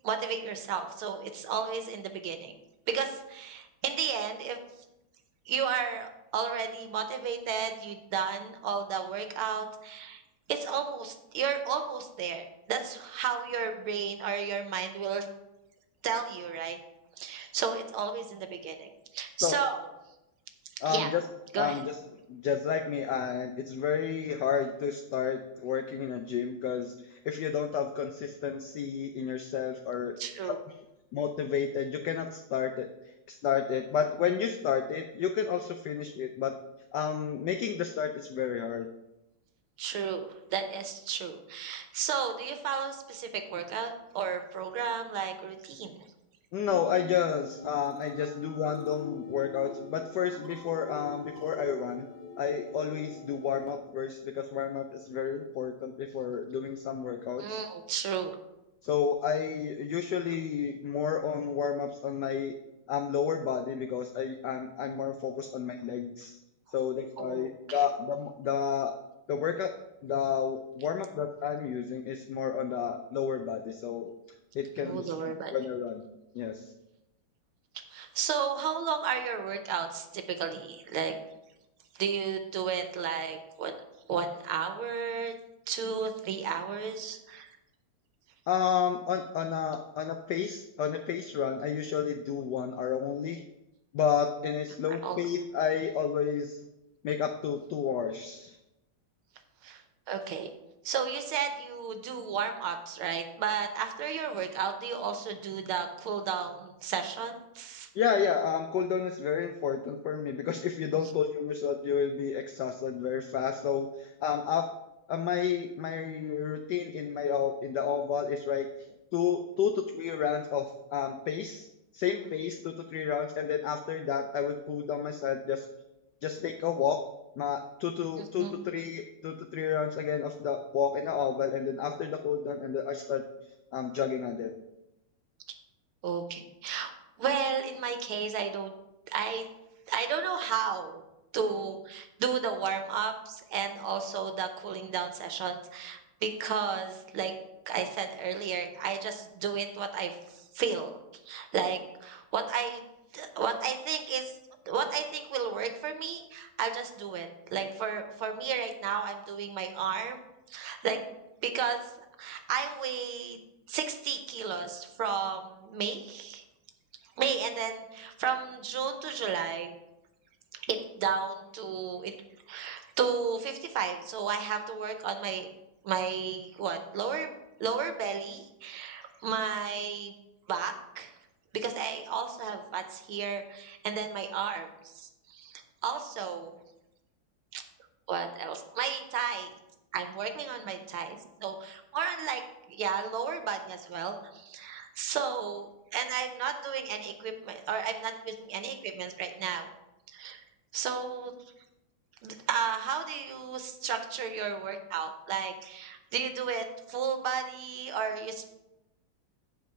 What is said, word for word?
motivate yourself. So it's always in the beginning. Because in the end, if you are already motivated, you've done all the workout, it's almost, you're almost there. That's how your brain or your mind will tell you, right? So it's always in the beginning. So, So, um, yeah, just go um, ahead. just just like me, uh, it's very hard to start working in a gym because if you don't have consistency in yourself or True. motivated, you cannot start it. Start it. But when you start it, you can also finish it. But um, making the start is very hard. True. That is true. So, do you follow specific workout or program like routine? No, I just um I just do random workouts. But first, before um before I run, I always do warm up first because warm up is very important before doing some workouts. Mm, true. So I usually more on warm ups on my um lower body because I am I'm more focused on my legs. So that's why the Okay. the the the workout the warm up that I'm using is more on the lower body, so it can Oh, lower when I body. run. Yes. So, how long are your workouts typically? Like, do you do it like what, one hour, two, three hours? Um, on on a on a pace on a pace run, I usually do one hour only, but in a slow Oh, pace, I always make up to two hours. okay. So you said you do warm-ups, right? But after your workout, do you also do the cool down sessions? Yeah, yeah. Um, cool down is very important for me because if you don't cool down yourself, you will be exhausted very fast. So, um, af- uh, my my routine in my o- in the oval is like two two to three rounds of um pace, same pace, two to three rounds, and then after that, I will cool down myself. Just just take a walk, ma two to two to Mm-hmm. three two to three rounds again of the walk in the oval, and then after the cool down, and then I start um jogging again. Okay. Well, in my case, I don't I I don't know how to do the warm-ups and also the cooling down sessions because like I said earlier, I just do it what I feel. Like what I what I think is what I think will work for me, I'll just do it. Like for for me right now, I'm doing my arm like because I weigh sixty kilos from May May, and then from June to July, it down to it to fifty-five. So I have to work on my my what lower lower belly, my back because I also have fats here, and then my arms. Also, what else? My thighs. I'm working on my thighs. So more on like yeah, lower body as well. So, and I'm not doing any equipment, or I'm not using any equipment right now. So, uh, how do you structure your workout? Like, do you do it full body or you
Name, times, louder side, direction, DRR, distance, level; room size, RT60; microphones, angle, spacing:
voice 1, 0.0-2.5 2.9-4.6 5.5-10.2 10.5-15.3 16.0-16.8 17.2-19.8 20.9-21.1 21.5-21.9 30.2-30.6 39.8-45.9 57.4-58.4 67.2-67.9 74.8-75.5 77.9-81.1 82.0-83.8 84.1-85.3 85.7-87.6 94.9-95.2 99.6-100.5 100.9-107.9 110.9-111.1 128.2-128.5 136.0-136.9 137.2-138.7 139.1-139.5 139.9-141.0 141.3-147.3 147.7-152.8 153.1-154.3 154.7-160.2 160.5-161.0 161.4-163.4 163.7-166.4 167.2-169.7 170.7-172.1 172.5-175.5 175.8-177.4 177.6-180.1 180.5-181.1 181.5-186.6 187.5-187.6 188.1-189.5 189.9-192.4 192.7-199.7 200.1-200.4 200.7-201.3 202.2-208.5, right 7 dB, 75° right, 8 dB, 1.6 m, -33 dB
voice 2, 20.8-21.2 21.5-22.0 22.3-30.1 30.4-30.5 31.1-32.9 33.3-36.5 36.9-38.9 46.5-52.1 52.4-57.6 58.8-62.6 62.9-66.4 66.7-68.9 69.3-69.7 70.0-74.1 74.5-76.0 76.3-76.7 88.5-93.4 93.9-96.6 97.0-98.6 107.9-114.7 115.1-118.7 119.1-121.7 121.9-125.7 126.2-127.0 127.4-133.2 133.7-134.6, left 8 dB, 85° left, 7 dB, 0.9 m, -31 dB
sound 1, 46.7-53.7, left 4 dB, 40° left, 0.5 m, -43 dB
7.8 x 5.2 x 5.6 m, 0.93 s
omnidirectional pair, 2.4 m